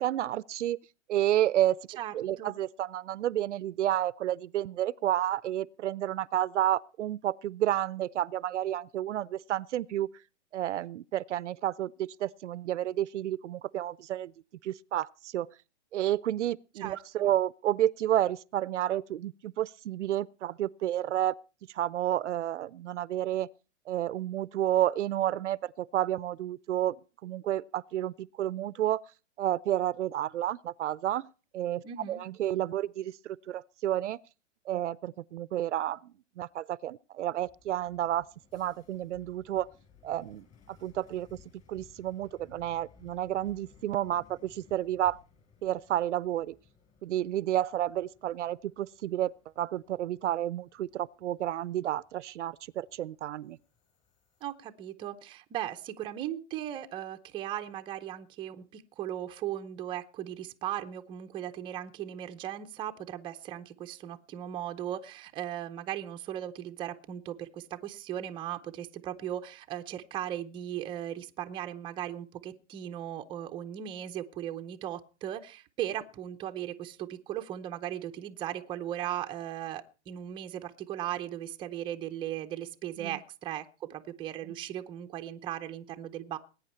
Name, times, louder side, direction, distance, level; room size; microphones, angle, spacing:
voice 1, 0.0-0.8 1.1-1.9 2.1-10.1 10.5-14.3 14.6-15.5 15.9-21.4 21.7-23.5 23.9-27.0 27.2-29.0 29.4-31.3 31.5-31.8 32.1-34.2 34.7-36.1 36.4-38.3 38.5-39.7 40.0-41.4 41.7-45.2 45.6-46.5 47.0-53.6 83.0-83.2, right 12 dB, 70° right, 0.6 m, -30 dB
voice 2, 2.0-2.5 16.8-17.3 31.8-32.2 54.4-86.4, right 11 dB, 15° right, 0.6 m, -37 dB
sound 1, 37.4-54.5, left 6 dB, 20° left, 4.6 m, -61 dB
20.0 x 9.3 x 4.3 m
hypercardioid pair, 140°, 37 cm